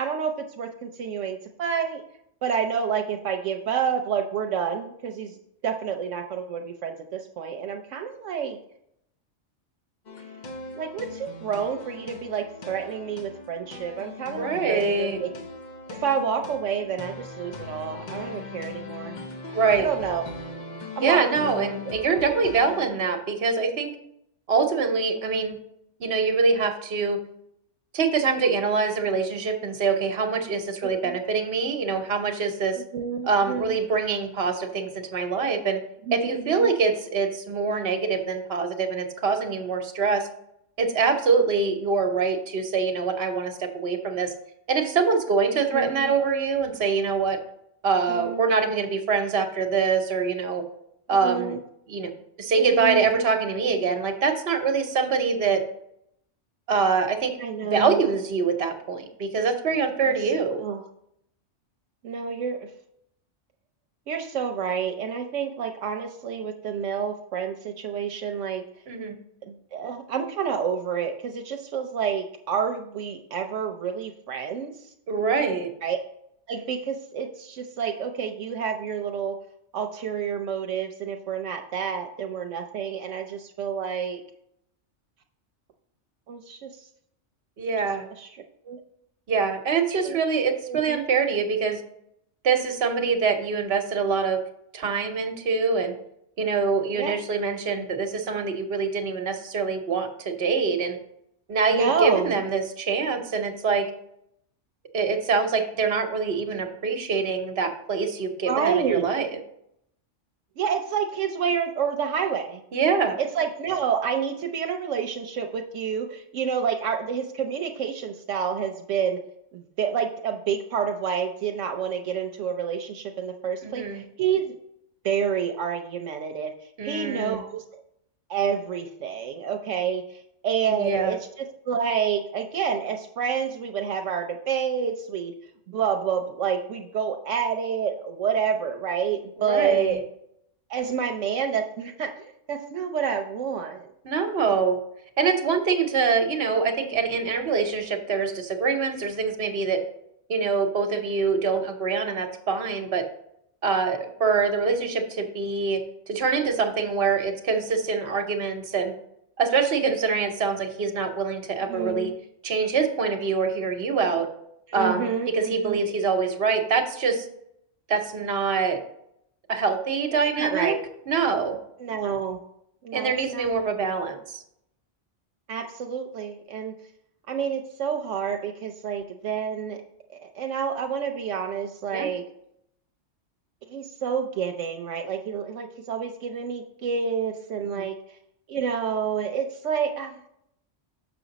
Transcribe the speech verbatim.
I don't know if it's worth continuing to fight, but I know, like, if I give up, like, we're done, because he's definitely not going to want to be friends at this point. And I'm kind of like, like, we're too grown for you to be, like, threatening me with friendship. I'm kind of right. like, if I walk away, then I just lose it all. I don't even care anymore. Right. I don't know. I'm Yeah, not, no, and, and you're definitely valid in that because I think ultimately, I mean, you know, you really have to take the time to analyze the relationship and say, okay, how much is this really benefiting me? You know, how much is this um, really bringing positive things into my life? And if you feel like it's it's more negative than positive and it's causing you more stress, it's absolutely your right to say, you know what, I want to step away from this. And if someone's going to threaten that over you and say, you know what, uh, we're not even going to be friends after this, or you know, um, you know, say goodbye to ever talking to me again, like that's not really somebody that uh, I think I know. values you at that point because that's very unfair to you. Oh, no, you're you're so right. And I think, like, honestly, with the male friend situation, like, hmm uh, I'm kind of over it because it just feels like, are we ever really friends? Right. Right? Like, because it's just like, okay, you have your little ulterior motives, and if we're not that, then we're nothing. And I just feel like, well, it's just, just Yeah. frustrating. Yeah, and it's just really it's really Mhm. unfair to you because this is somebody that you invested a lot of time into and you know, you Yeah. initially mentioned that this is someone that you really didn't even necessarily want to date and now you've given No. them this chance and it's like it, it sounds like they're not really even appreciating that place you've given them in your Right. life. Yeah, it's like his way or, or the highway. Yeah. It's like, no, I need to be in a relationship with you. You know, like our his communication style has been ve- like a big part of why I did not want to get into a relationship in the first place. Mhm. He's very argumentative. He knows Mm. everything, okay? And Yeah. it's just like, again, as friends, we would have our debates, we'd blah blah blah, like we'd go at it, whatever, right? But Right. as my man, that's not that's not what I want. No. And it's one thing to, you know, I think in, in a relationship, there's disagreements, there's things maybe that, you know, both of you don't agree on, and that's fine. But uh, for the relationship to be, to turn into something where it's consistent arguments, and especially considering it sounds like he's not willing to ever really Mhm. change his point of view or hear you out um, Mhm. because he Mhm. believes he's always right, that's just, that's not a healthy That's not right. dynamic. No. No. And No, there it's needs to be more not. of a balance. Absolutely. And I mean, it's so hard because, like, then, and I I want to be honest, Yeah. like, he's so giving, right? Like he like he's always giving me gifts and, Mhm. like, you know, it's like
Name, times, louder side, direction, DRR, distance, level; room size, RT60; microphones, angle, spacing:
voice 1, 0.0-2.0 2.4-8.6 10.7-15.3 15.9-19.2 19.6-20.2 20.9-21.5 21.8-22.0 30.8-31.2 32.8-33.8 36.1-36.7 45.7-46.2 48.1-48.4 51.2-51.6 52.5-53.3 57.4-58.0 60.1-60.2 60.6-60.8 62.0-62.7 64.1-68.6 69.4-74.9 75.8-76.0 76.5-79.4 79.7-84.2 86.3-86.9 88.1-88.3 88.6-88.8 89.9-90.2 90.7-91.0 96.9-97.2 101.7-102.3 108.5-109.0 110.6-112.6 113.2-119.2 119.5-124.6 125.0-126.5 126.8-127.6 128.3-135.3 135.7-140.0 140.7-143.9 161.7-162.1 164.7-165.8 170.4-170.8 171.8-172.4 172.8-173.6 175.5-176.8 177.3-179.8 180.2-182.2 183.7-188.0 188.5-190.2, right 7 dB, 80° right, 4 dB, 1.0 m, -29 dB
sound 1, 10.1-22.9, left 3 dB, 45° left, 0.8 m, -39 dB
voice 2, 14.3-15.2 19.5-19.9 21.0-23.9 24.5-25.6 26.0-27.2 27.9-32.8 33.2-35.8 36.1-40.3 40.8-44.3 44.7-47.4 47.8-50.6 51.1-51.6 51.9-52.1 52.4-55.6 56.7-57.3 57.7-60.6 68.9-69.2 75.1-75.7 87.6-88.1 89.3-91.8 92.4-94.4 94.7-95.9 96.4-101.0 101.5-103.8 104.9-109.3 112.7-113.2 123.6-124.0 126.8-127.4 130.7-131.2 139.4-140.0 144.0-144.8 145.2-149.8 150.3-153.0 153.6-155.8 156.1-158.9 159.4-162.1 162.4-164.3 164.7-167.3 167.9-168.8 169.5-170.7 171.1-171.6 172.9-174.4 181.9-182.1 187.8-187.9, right 5 dB, 60° right, 6 dB, 1.1 m, -24 dB
6.4 x 6.1 x 3.9 m, 0.74 s
omnidirectional pair, 1.2 m